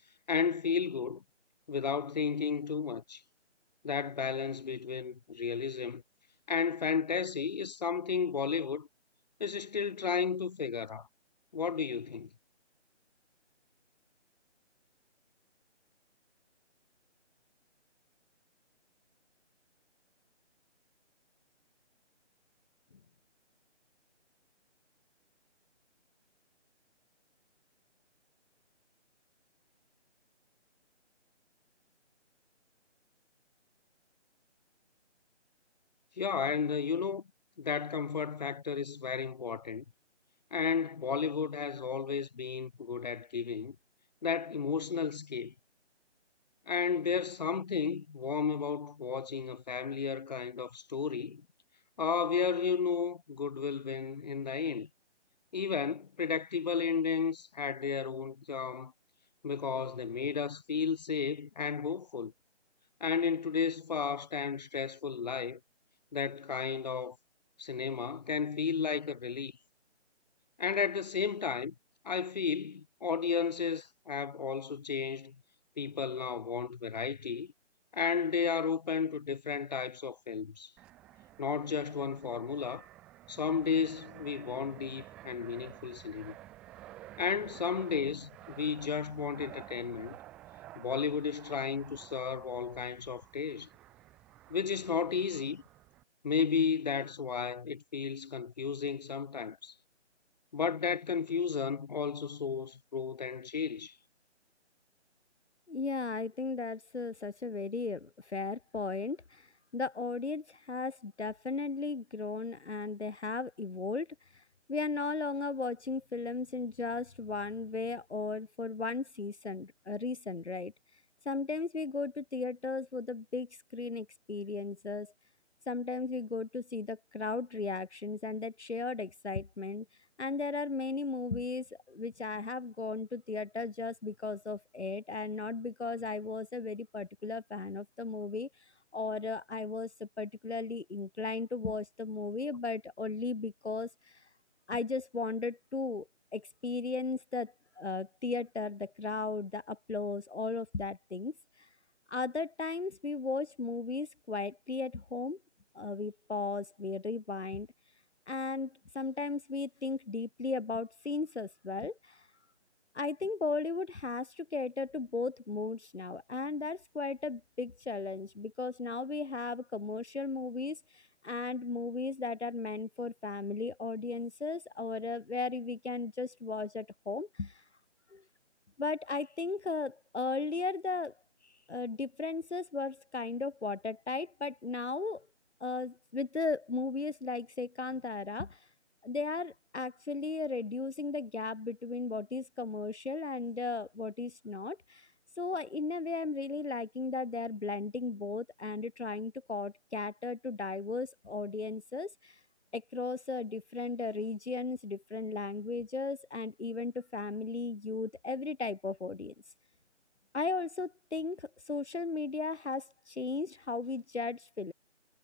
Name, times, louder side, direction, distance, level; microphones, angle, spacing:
voice 1, 0.3-1.2 1.7-3.2 3.8-6.0 6.5-8.9 9.4-11.1 11.5-12.3 36.2-37.2 37.6-39.8 40.5-43.8 44.2-45.5 46.7-51.4 52.0-54.9 55.5-58.9 59.4-62.3 63.0-65.6 66.1-67.2 67.6-69.5 70.6-71.7 72.0-75.4 75.8-77.5 77.9-80.7 81.4-82.9 83.3-86.3 87.2-88.3 88.6-90.2 90.8-93.7 94.5-95.6 96.2-99.7 100.5-103.9, left 6 dB, 35° left, 5.6 m, -33 dB
Fixed-wing aircraft airplane, 80.8-96.0, right 15 dB, 5° right, 1.2 m, -52 dB
voice 2, 105.7-114.1 114.3-114.4 114.7-120.7 121.2-125.1 125.7-129.8 130.2-144.3 144.7-146.0 146.3-151.7 152.1-155.4 155.7-157.7 158.3-162.3 162.9-177.6 178.1-178.2 178.8-181.1 181.4-185.3 185.6-188.7 189.0-195.1 195.4-202.4 202.7-209.3 210.3-214.7, left 4 dB, 65° left, 2.9 m, -36 dB
figure-of-eight pair, 165°, 36 cm